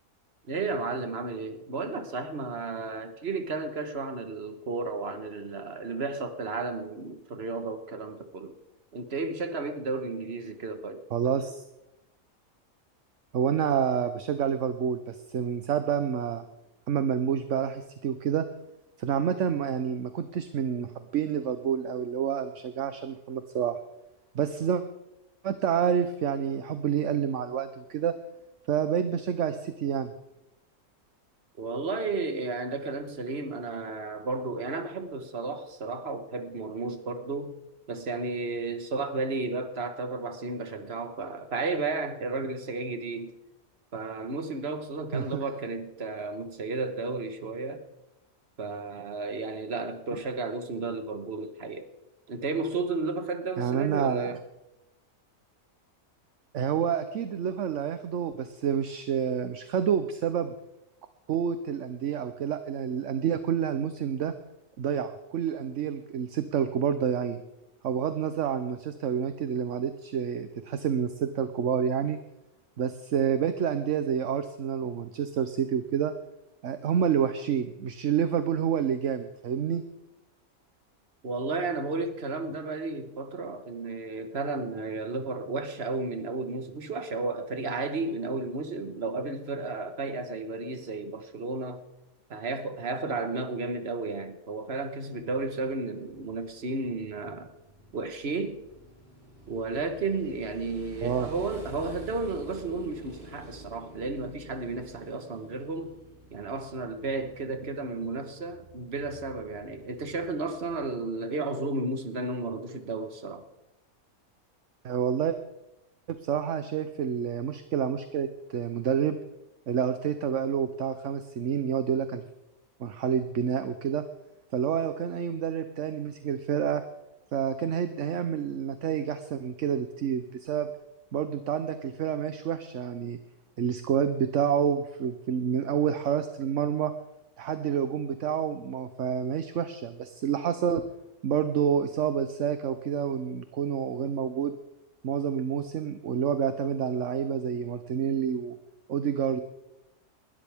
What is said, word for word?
ايه يا معلم، عامل ايه؟ بقول لك صحيح، ما تيجي نتكلم كده شويه عن الكوره وعن ال- اللي بيحصل في العالم في الرياضه والكلام ده كله. انت ايه بتشجع مين في الدوري الانجليزي كده طيب؟ خلاص. هو انا بشجع ليفربول بس من ساعه بقى ما اما مرموش بقى راح السيتي وكده. فانا عامه ما- يعني ما كنتش من محبين ليفربول او اللي هو بشجعها عشان محمد صلاح. بس زي ما انت عارف يعني حبي ليه قل مع الوقت وكده، فبقيت بشجع السيتي يعني. والله يعني ده كلام سليم. انا برضو يعني انا بحب صلاح الصراحه وبحب مرموش برضو، بس يعني صلاح بقالي بقى بتاع تلات اربع سنين بشجعه، ف- فعيب يعني الراجل لسه جاي جديد. فالموسم ده خصوصا كان ليفر كانت آه، متسيده الدوري شويه. ف يعني لا، انا كنت بشجع الموسم ده ليفربول الحقيقه. انت ايه مبسوط ان ليفربول خد الدوري يعني السنه دي ولا انا ايه؟ هو اكيد الليفر اللي هياخده، بس مش مش خده بسبب قوة الأندية أو كده. لا، الأندية كلها الموسم ده ضايعة، كل الأندية الستة الكبار ضايعين. هو بغض النظر عن مانشستر يونايتد اللي ما عادتش تتحسب من الستة الكبار يعني. بس بقية الأندية زي أرسنال ومانشستر سيتي وكده هم اللي وحشين، مش ليفربول هو اللي جامد، فاهمني؟ والله انا بقول الكلام ده بقالي فتره، ان فعلا هي الليفر وحشه قوي من اول موسم. مش وحشه، هو فريق عادي من اول الموسم. لو قابل فرقه فايقه زي باريس زي برشلونه هياخد هياخد على دماغه جامد قوي. يعني هو فعلا كسب الدوري بسبب ان المنافسين آه، وحشين. ولكن يعني هو اه. هو الدوري ما نقدرش نقول مش مستحق الصراحه، لان ما فيش حد بينافس عليه اصلا غيرهم. يعني ارسنال بعد كده كده من المنافسه بلا سبب. يعني انت شايف ان ارسنال ايه عذرهم الموسم ده انهم ما خدوش الدوري الصراحه؟ والله بصراحة شايف المشكلة مشكلة مدرب. الأرتيتا بقاله بتاع خمس سنين يقعد يقول لك أنا في مرحلة بناء وكده. فاللي هو لو كان أي مدرب تاني مسك الفرقة فكان هيد- هيعمل نتائج أحسن من كده بكتير. بسبب برضه أنت عندك الفرقة ماهيش وحشة يعني. السكواد بتاعه في في من أول حراسة المرمى لحد الهجوم بتاعه ما- فماهيش وحشة. بس اللي حصل برضه إصابة ساكا وكده، وكونه غير موجود معظم الموسم، واللي هو بيعتمد على لعيبة زي مارتينيلي وأوديجارد.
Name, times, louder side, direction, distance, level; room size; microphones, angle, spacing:
voice 1, 0.5-8.6 8.9-11.0 31.6-37.5 37.9-43.4 43.9-47.8 48.6-51.9 52.3-54.4 81.2-91.8 92.3-97.5 97.9-98.6 99.5-106.0 106.3-113.4, right 3 dB, 45° right, 1.5 m, -33 dB
voice 2, 11.1-11.6 13.3-16.4 16.9-18.5 19.0-23.8 24.3-24.8 25.4-28.1 28.7-30.1 45.1-45.4 53.6-54.4 56.5-60.5 61.3-64.3 64.8-67.4 67.8-72.2 72.8-76.1 76.6-79.8 101.0-101.3 114.8-115.4 116.2-119.2 119.7-122.2 122.8-124.0 124.5-126.8 127.3-130.7 131.1-133.2 133.6-136.9 137.4-140.8 141.2-144.5 145.0-148.6 148.9-149.4, right 8 dB, 60° right, 1.1 m, -28 dB
Motorcycle, 95.2-110.9, equal, 30° right, 4.5 m, -49 dB
20.5 x 12.5 x 3.5 m
omnidirectional pair, 1.5 m